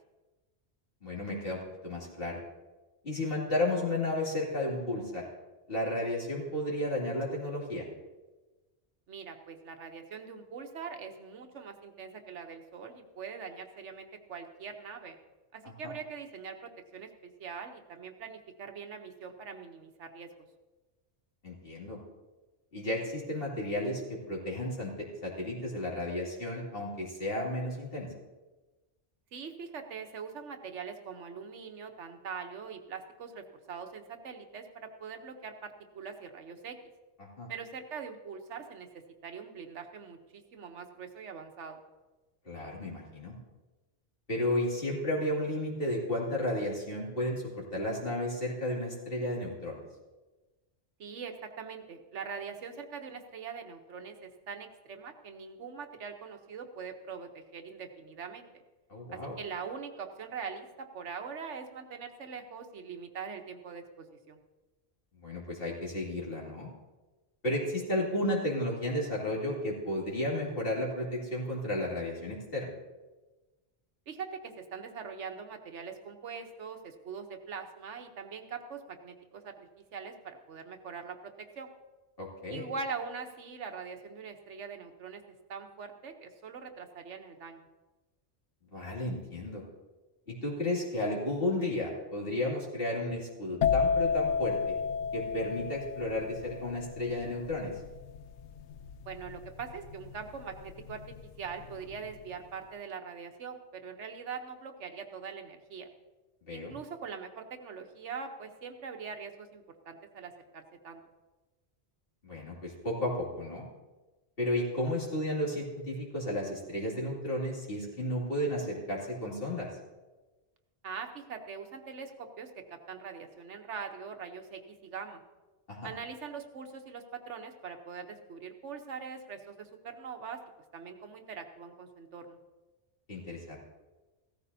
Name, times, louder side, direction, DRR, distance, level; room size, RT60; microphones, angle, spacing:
voice 1, 1.0-2.4 3.0-5.2 5.7-7.9 15.6-15.7 21.4-22.0 22.7-28.1 37.2-37.5 42.5-43.4 44.3-49.8 58.9-59.3 65.2-66.7 67.4-72.7 82.2-82.6 88.7-89.6 90.3-94.7 95.1-97.7 106.5-106.7 112.2-113.7 114.4-119.7 125.7-125.9 133.1-133.6, left 1 dB, 55° left, -4 dB, 2.7 m, -33 dB
voice 2, 9.1-15.2 15.5-20.3 29.3-36.8 37.5-38.9 39.2-41.8 51.0-58.5 59.1-64.4 74.1-81.7 82.5-85.2 85.5-87.7 99.0-105.9 106.5-111.0 120.8-125.2 125.8-130.4 130.7-132.4, right 6 dB, 90° right, 6 dB, 1.3 m, -42 dB
sound 1, 93.6-101.2 101.5-101.9, left 6 dB, 80° left, 0.9 m, -31 dB
15.5 x 13.5 x 2.7 m, 1.2 s
omnidirectional pair, 1.2 m